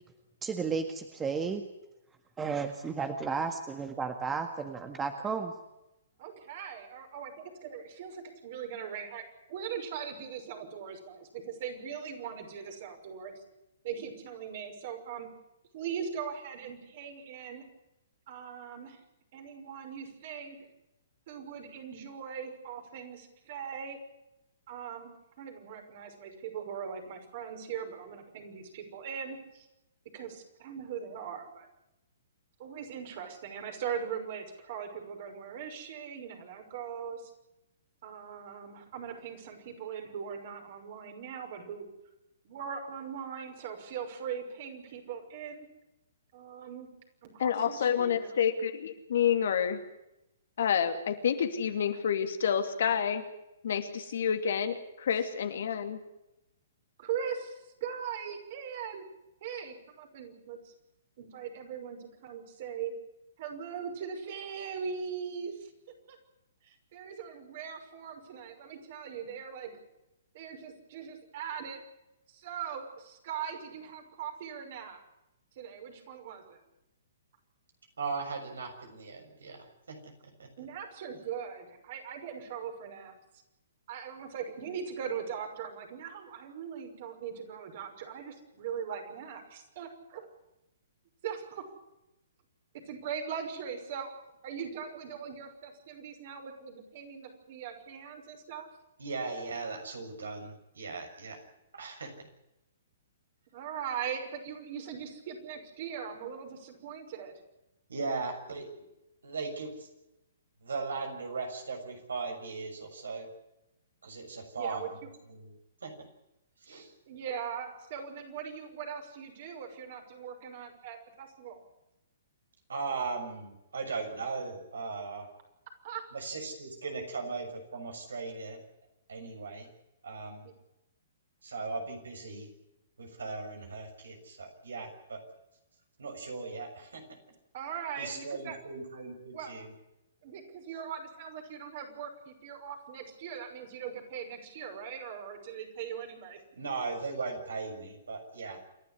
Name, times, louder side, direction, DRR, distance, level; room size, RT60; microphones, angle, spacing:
voice 1, 0.4-1.7 2.4-5.5, right 5 dB, 15° right, 7 dB, 1.8 m, -33 dB
voice 2, 6.2-9.2 9.5-13.4 13.8-15.3 15.7-17.7 18.3-19.0 19.3-20.6 21.3-24.0 24.7-29.7 30.1-31.7 32.6-37.3 38.0-41.9 42.4-45.7 46.3-46.9 47.2-48.4 54.0-54.1 57.0-59.1 59.4-60.7 61.2-62.9 63.4-65.7 66.1-66.2 66.6-69.7 70.3-71.8 72.3-75.0 75.6-76.6 80.6-83.1 83.9-90.3 91.2-91.6 92.7-94.1 94.4-98.7 103.5-107.3 114.5-115.1 117.1-121.6 125.8-126.0 130.4-130.5 137.5-138.6 139.3-139.5 140.2-146.4, right 7 dB, 50° right, 4 dB, 6.0 m, -40 dB
voice 3, 47.4-49.8 50.6-53.2 53.6-56.0, left 8 dB, 65° left, 7 dB, 2.6 m, -29 dB
voice 4, 78.0-80.1 80.4-80.5 99.0-101.4 101.7-102.3 107.9-108.8 109.2-109.9 110.6-113.3 114.0-114.9 115.3-115.5 115.8-116.1 116.6-116.9 122.7-125.3 126.1-128.6 129.1-129.7 130.0-130.5 131.4-132.5 133.0-135.2 136.0-137.0 138.0-139.7 146.5-148.6, right 4 dB, 75° right, 4 dB, 6.7 m, -38 dB
28.0 x 12.0 x 9.6 m, 0.90 s
hypercardioid pair, 125°, 0 cm